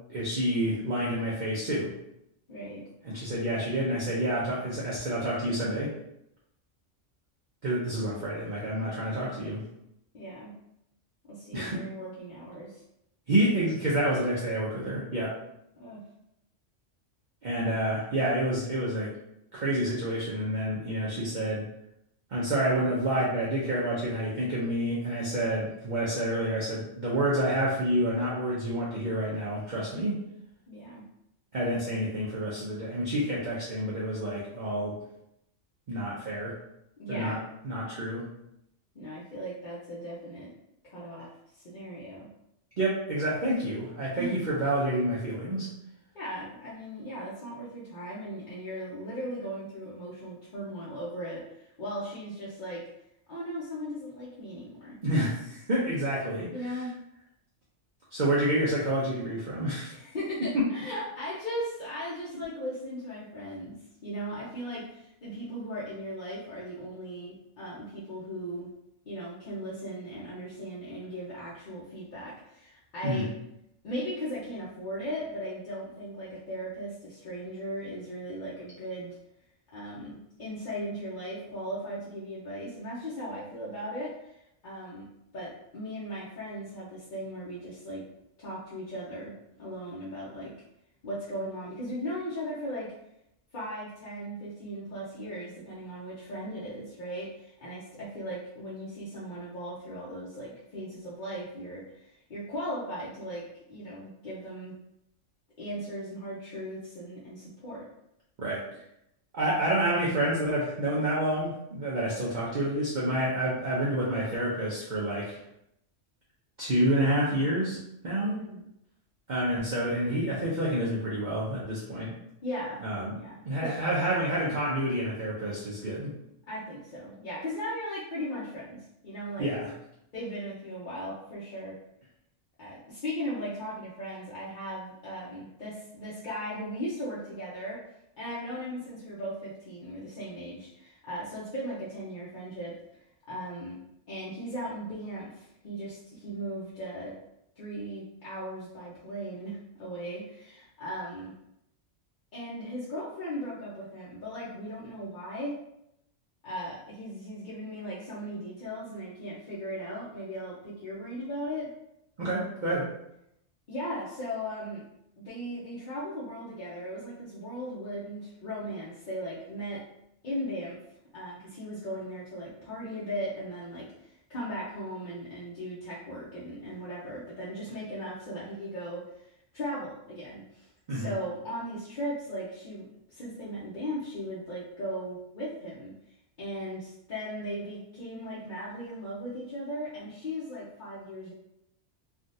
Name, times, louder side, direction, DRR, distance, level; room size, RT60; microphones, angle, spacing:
voice 1, 0.1-1.9 3.0-5.9 7.6-9.6 11.5-11.8 13.3-15.4 17.4-19.1 19.5-21.6 22.3-30.2 31.5-35.0 35.9-36.5 37.1-37.4 37.6-38.3 42.8-45.7 55.0-56.8 58.1-59.9 60.5-60.6 62.3-62.4 73.0-73.2 108.4-108.6 109.3-115.4 116.6-117.8 118.0-118.3 119.3-122.2 122.8-126.1 129.4-129.7 162.2-162.9 180.9-181.1, right 1 dB, 50° right, -7 dB, 0.7 m, -28 dB
voice 2, 2.5-2.9 9.0-9.3 10.1-10.5 11.3-12.8 15.8-16.0 30.7-31.0 37.0-37.4 38.9-40.5 40.8-41.3 41.5-42.3 44.1-44.3 46.1-52.8 53.3-55.0 56.5-56.9 59.9-63.8 64.0-68.7 69.1-73.3 73.8-79.2 79.7-84.4 84.6-85.0 85.3-88.0 88.4-89.3 89.6-90.5 91.0-92.9 93.5-104.7 105.6-107.9 118.2-118.7 122.4-122.8 123.2-123.8 126.5-129.5 130.1-131.7 132.6-137.8 138.2-142.7 143.3-143.8 144.1-147.2 147.6-151.3 152.3-155.6 156.4-161.7 163.7-164.8 165.2-169.8 170.2-170.8 171.1-179.2 179.5-185.9 186.4-191.3, equal, 50° left, -9 dB, 0.8 m, -37 dB
3.5 x 2.4 x 2.6 m, 0.80 s
omnidirectional pair, 1.3 m